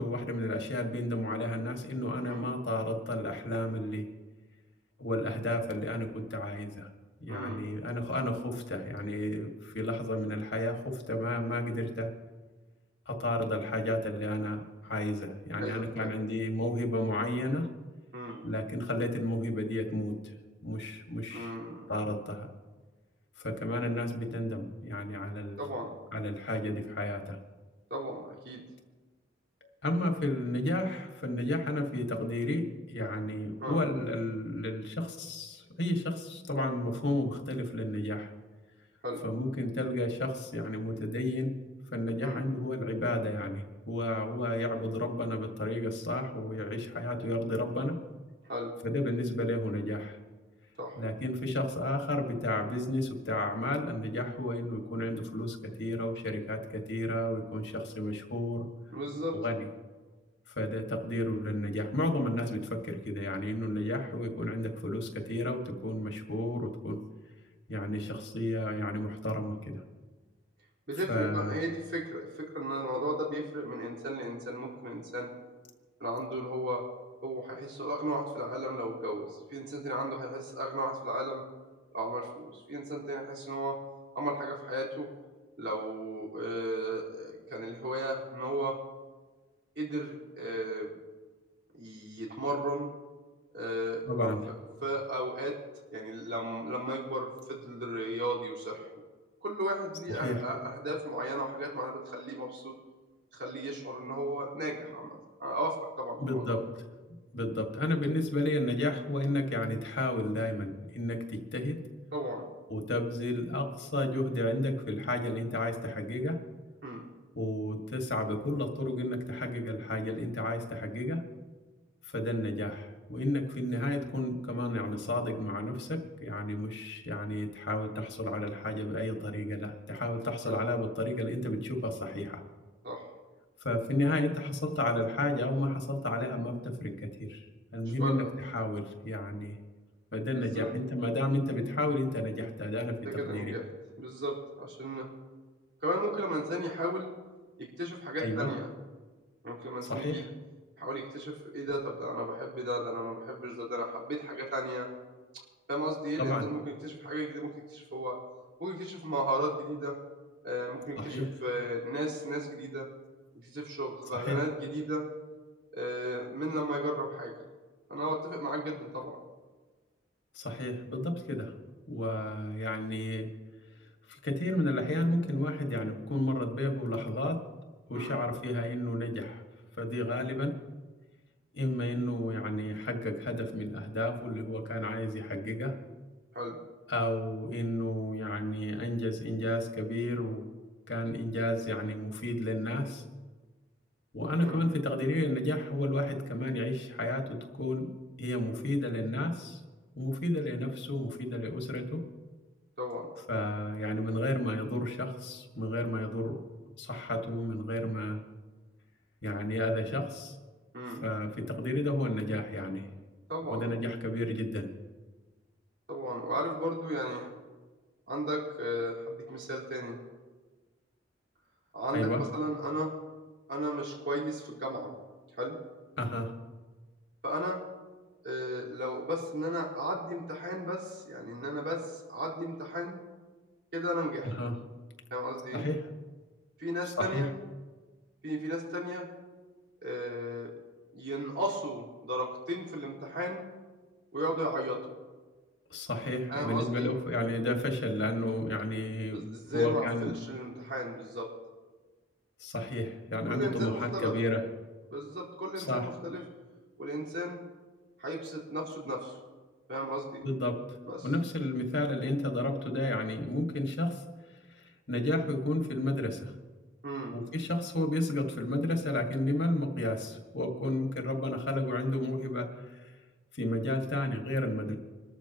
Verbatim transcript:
واحدة من الأشياء اللي بيندموا عليها الناس إنه أنا ما طاردت الأحلام اللي والأهداف اللي أنا كنت عايزها، إمم. يعني أنا خ أنا خُفت يعني في لحظة من الحياة خُفت ما ما قدرت أطارد الحاجات اللي أنا عايزها، يعني أنا أيوه، كان أيوه. عندي موهبة معيّنة، إمم. لكن خلّيت الموهبة ديّة تموت، مش مش إمم. طاردتها، فكمان الناس بتندم يعني على ال طبعًا، على الحاجة دي في حياتها. طبعًا أكيد. أمّا في النجاح، فالنجاح أنا في تقديري يعني هو آه. ال ال الشخص أي شخص طبعًا مفهومه مختلف للنجاح، حلو. فممكن تلقى شخص يعني متديّن، فالنجاح إمم. عنده هو العبادة يعني، هو هو يعبد ربنا بالطريقة الصح ويعيش حياته يرضي ربنا، حلو. فده بالنسبة له نجاح. صح. لكن في شخص آخر بتاع business وبتاع أعمال، النجاح هو إنه يكون عنده فلوس كتيرة وشركات كتيرة ويكون شخص مشهور بالضبط. وغني. فده تقديره للنجاح، معظم الناس بتفكّر كده، يعني إنه النجاح هو يكون عندك فلوس كتيرة وتكون مشهور وتكون يعني شخصية يعني محترمة كده. ف بتفرق بقى، هي دي الفكرة، الفكرة إن الموضوع ده بيفرق من إنسان لإنسان، ممكن إنسان يكون عنده اللي هو هو هيحس هو أغنى واحد في العالم لو اتجوّز، في إنسان تاني عنده هيحس أغنى واحد في العالم لو عمل فلوس، في إنسان تاني هيحس إن هو عمل حاجة في حياته لو آآ كان الهواية إن هو قدر آآ يتمرّن آآ في طبعًا، في في أوقات يعني لم لمّا يكبر فضل رياضي وصحّي، كل واحد ليه أه صحيح، أ أهداف معيّنة وحاجات معيّنة بتخلّيه مبسوط، بتخلّيه يشعر إن هو ناجح عامةً، أنا أوافقك طبعًا في الموضوع ده. بالضبط، بالضبط. أنا بالنسبة لي النجاح هو إنّك يعني تحاول دايمًا إنّك تجتهد طبعًا. وتبذل أقصى جهد عندك في الحاجة اللي أنت عايز تحققها، إمم. وتسعى بكل الطرق إنّك تحقق الحاجة اللي أنت عايز تحققها. فده النجاح، وإنك في النهاية تكون كمان يعني صادق مع نفسك، يعني مش يعني تحاول تحصل على الحاجة بأي طريقة، لأ، تحاول تحصل حلو. عليها بالطريقة اللي أنت بتشوفها صحيحة، صح. ففي النهاية أنت حصلت على الحاجة أو ما حصلت عليها ما بتفرق كتير، مش المهم إنك فارقة. تحاول يعني، فده النجاح، بالضبط. أنت ما دام أنت بتحاول أنت نجحت، ده أنا في أنت كده تقديري. نجحت، بالضبط، عشان كمان ممكن لمّا الإنسان يحاول يكتشف حاجات أيوه، تانية، ممكن لمّا الإنسان ييجي صحيح، يحاول يكتشف إيه ده، طب ده أنا باحب ده، ده أنا ما باحبش ده، ده أنا حبيت حاجة تانية. فاهم قصدي إيه؟ الإنسان طبعًا، ممكن يكتشف حاجة جديدة، ممكن يكتشف هو ممكن يكتشف مهارات جديدة، آآ ممكن صحيح، يكتشف آه، ناس ناس جديدة، يكتشف صحيح. شغلانات جديدة آآ من لمّا يجرّب حاجة. أنا باتفق معاك جدًا طبعًا. صحيح، بالضبط كده. ويعني في كثير من الأحيان ممكن الواحد يعني بيكون مرّت بيه لحظات إمم. وشعر فيها إنه نجح، فدي غالبًا إما إنه يعني حقق هدف من أهدافه اللي هو كان عايز يحققها، حلو. أو إنه يعني أنجز إنجاز كبير وكان إنجاز يعني مفيد للناس. وأنا إمم. كمان في تقديري النجاح هو الواحد كمان يعيش حياته تكون هي مفيدة للناس ومفيدة لنفسه ومفيدة لأسرته. طبعًا. فيعني من غير ما يضر شخص، من غير ما يضر صحته، من غير ما يعني يأذى شخص، إمم. ففي تقديري ده هو النجاح يعني، وده طبعًا. نجاح كبير جدًا. طبعًا. وعارف برضه يعني عندك هادّيك مثال تاني، عندك أيوه، مثلًا أنا أنا مش كويس في الجامعة، حلو؟ أها، فأنا آآ لو بس إن أنا أعدّي امتحان بس، يعني إن أنا بس أعدّي امتحان كده أنا نجحت، أها، فاهم قصدي إيه؟ صحيح، في ناس تانية صحيح، في في ناس تانية آآ ينقصوا درجتين في الامتحان ويقعدوا يعيّطوا، صحيح، فاهم بالنسبة قصدي له إيه؟ ف يعني ده فشل لأنه يعني إز إزاي هو ما كان قفّلش الامتحان بالضبط. صحيح، يعني كل عنده إنسان طموحات مختلف، كبيرة، بالضبط، كل إنسان صح، مختلف والإنسان هيبسط نَفْسه بنَفْسه، فاهم قصدي؟ بالضبط، بس. ونفس المثال اللي أنت ضربته ده يعني ممكن شخص نجاحه يكون في المدرسة. إمم. وفي شخص هو بيسقط في المدرسة لكن دي ما المقياس، هو يكون ممكن ربنا خلقه عنده موهبة في مجال تاني غير المدرسة.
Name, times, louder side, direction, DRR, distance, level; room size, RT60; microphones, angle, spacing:
voice 1, 0.0-4.0 5.0-6.9 7.2-12.1 13.1-17.7 18.4-20.3 20.6-21.5 21.9-22.5 23.4-25.6 26.1-27.4 29.8-38.3 39.2-41.5 41.9-48.0 48.8-50.2 51.0-58.6 59.3-59.7 60.5-67.0 67.7-69.8 71.1-71.6 94.1-94.4 100.1-100.4 106.2-106.6 107.3-111.8 112.7-116.4 117.3-121.2 122.1-132.4 133.6-137.5 137.7-139.6 140.1-143.0 143.2-143.5 148.2-148.5 149.9-150.2 156.2-156.5 161.0-161.3 164.1-164.4 170.3-171.5 171.9-173.3 174.1-177.4 177.9-179.4 179.8-180.6 181.5-185.7 186.9-190.4 190.9-193.0 194.1-197.9 198.2-199.6 200.0-202.0 203.3-206.4 206.8-208.2 209.2-210.4 211.0-212.9 213.5-214.7 221.9-222.2 226.0-226.4 234.2-234.6 235.5-235.8 236.8-237.3 245.7-250.1 252.4-254.4 255.6-255.9 260.2-260.6 261.0-264.0 264.9-266.3 267.1-272.5 272.7-272.8 273.3-274.8, left 1 dB, 70° left, 3 dB, 2.1 m, -32 dB
voice 2, 7.3-7.6 15.5-16.1 18.1-18.4 21.3-21.9 25.6-25.9 27.9-28.6 33.6-33.8 39.0-39.2 42.2-42.4 48.5-48.7 50.8-51.0 58.9-59.4 70.9-75.3 76.0-76.8 77.2-81.4 81.9-83.8 84.1-85.1 85.6-88.8 89.8-90.9 91.8-92.9 93.5-94.0 94.8-95.5 95.9-98.9 99.4-102.7 103.3-106.6 112.1-112.5 116.8-117.0 130.5-130.6 132.8-133.0 137.9-138.3 140.3-140.7 143.0-143.7 144.0-145.1 145.8-147.1 147.8-148.7 149.4-150.2 150.8-154.9 155.7-158.2 158.6-159.9 160.4-162.9 163.4-165.0 165.7-167.3 167.9-169.2 177.9-178.2 186.3-186.6 194.4-194.6 202.8-203.1 210.7-211.0 213.3-213.7 215.9-217.3 218.1-220.0 221.7-222.9 223.5-224.9 225.4-225.6 227.2-227.6 228.2-233.0 233.7-234.3 235.1-235.6 236.6-237.3 238.2-239.1 239.8-240.5 240.9-243.4 244.1-244.8 246.3-246.9 248.8-251.3 253.3-254.1 254.9-256.2 256.8-257.4 258.0-259.2 259.7-260.3 260.9-261.0 266.8-267.2, equal, 65° right, -4 dB, 4.5 m, -35 dB
27.0 x 13.5 x 3.1 m, 1.3 s
head